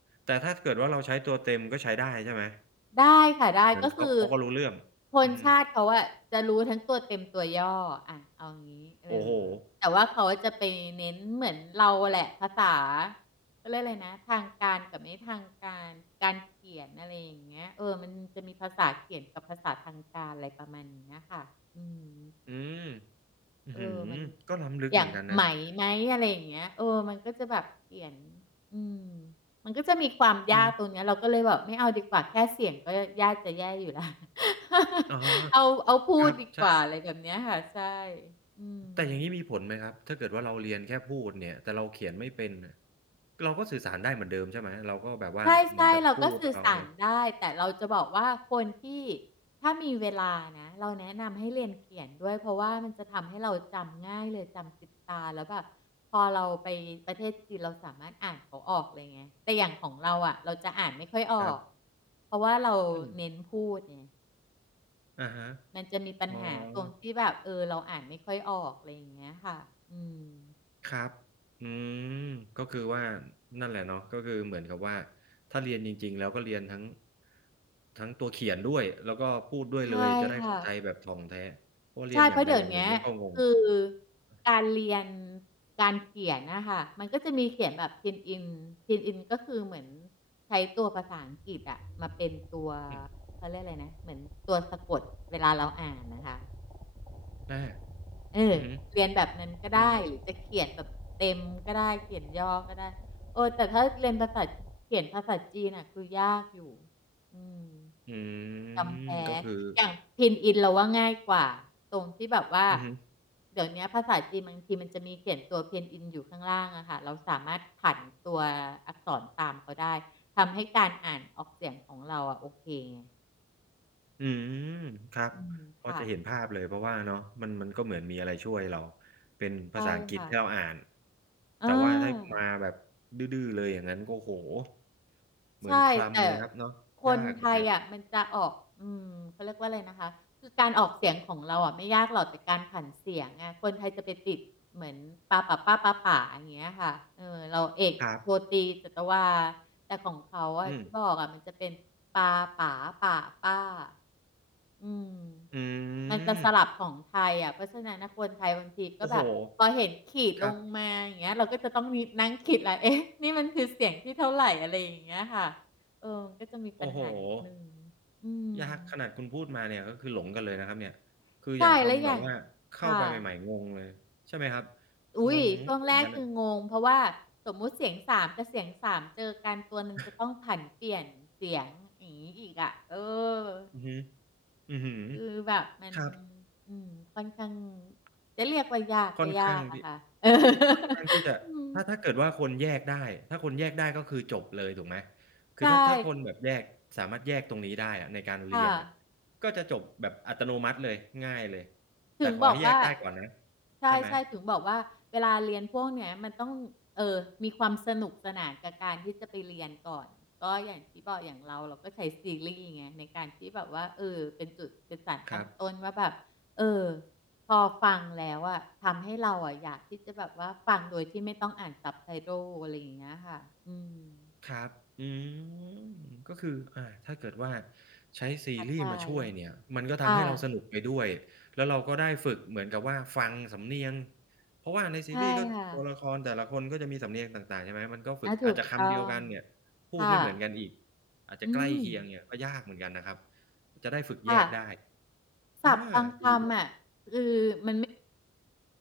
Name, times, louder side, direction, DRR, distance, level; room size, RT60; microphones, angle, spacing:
voice 1, 0.3-2.6 3.7-4.8 5.3-5.5 9.1-9.6 22.5-23.0 23.7-25.4 30.5-30.7 35.1-35.5 36.2-36.7 39.0-42.7 43.4-45.9 46.2-46.9 61.4-61.6 62.9-63.1 65.2-65.6 66.3-66.9 70.8-71.1 71.6-75.1 75.5-76.9 78.0-81.6 82.0-83.4 92.9-93.0 97.5-97.8 98.5-98.8 99.7-100.0 108.1-109.8 112.7-113.0 124.2-125.3 125.8-129.1 129.4-130.8 131.7-132.8 133.1-134.7 135.6-136.7 137.1-137.7 148.0-148.2 150.6-150.9 155.5-156.5 159.0-159.5 160.4-160.6 166.8-167.5 168.5-171.0 171.4-172.4 172.7-174.0 174.3-174.7 175.2-176.2 180.0-180.1 183.7-184.1 184.7-185.2 185.9-186.2 189.2-189.8 190.9-191.4 191.7-195.1 195.6-198.8 199.4-201.7 202.2-203.3 203.9-204.2 215.3-215.5 224.4-224.7 225.0-234.1 234.7-239.4 239.9-240.7 241.3-243.2 243.8-244.7 245.6-246.5, right 4 dB, 45° right, 14 dB, 0.6 m, -34 dB
voice 2, 2.9-4.3 5.1-9.3 9.8-13.1 13.6-19.2 19.6-21.4 21.8-22.3 23.7-24.3 24.9-27.6 27.9-28.4 28.7-29.3 29.6-36.3 36.6-38.3 38.6-39.0 45.4-49.2 49.6-54.7 55.1-55.6 56.1-61.6 62.3-64.1 65.7-69.6 69.9-70.4 79.8-80.6 82.1-83.0 83.4-83.9 84.4-85.4 85.8-90.1 90.5-93.1 93.4-94.6 94.9-95.0 95.3-96.4 98.3-98.7 98.9-100.2 100.5-100.8 101.2-102.9 103.3-104.5 104.9-106.8 107.3-107.8 108.8-109.4 109.8-111.6 111.9-112.8 113.6-118.8 119.1-120.0 120.4-121.2 121.6-123.0 125.4-125.6 125.9-126.0 129.8-130.3 131.6-132.2 135.7-136.4 137.0-138.5 138.8-140.1 140.6-144.4 144.7-148.0 148.3-149.5 149.9-151.8 152.1-153.9 154.8-155.5 156.1-159.2 159.6-165.5 166.0-167.1 167.4-167.6 168.2-168.9 171.6-172.2 172.8-173.2 175.1-177.1 177.5-181.1 181.4-183.7 185.1-186.2 186.7-187.9 188.4-190.0 190.2-191.8 195.6-196.0 198.5-198.8 202.2-202.9 203.8-204.8 205.1-206.7 207.0-210.1 210.4-210.8 211.1-214.7 215.1-216.1 216.6-217.0 217.5-219.8 220.2-221.7 222.1-224.1 228.8-229.3 230.0-230.4 235.1-235.8 238.3-239.2 240.0-240.3 241.4-241.9 244.3-244.5 245.6-246.7 247.1-247.9, left 3 dB, 20° left, 11 dB, 0.7 m, -29 dB
sound 1, 90.9-104.7, equal, 15° right, 2.4 m, -46 dB
24.0 x 12.5 x 2.5 m, 0.37 s
head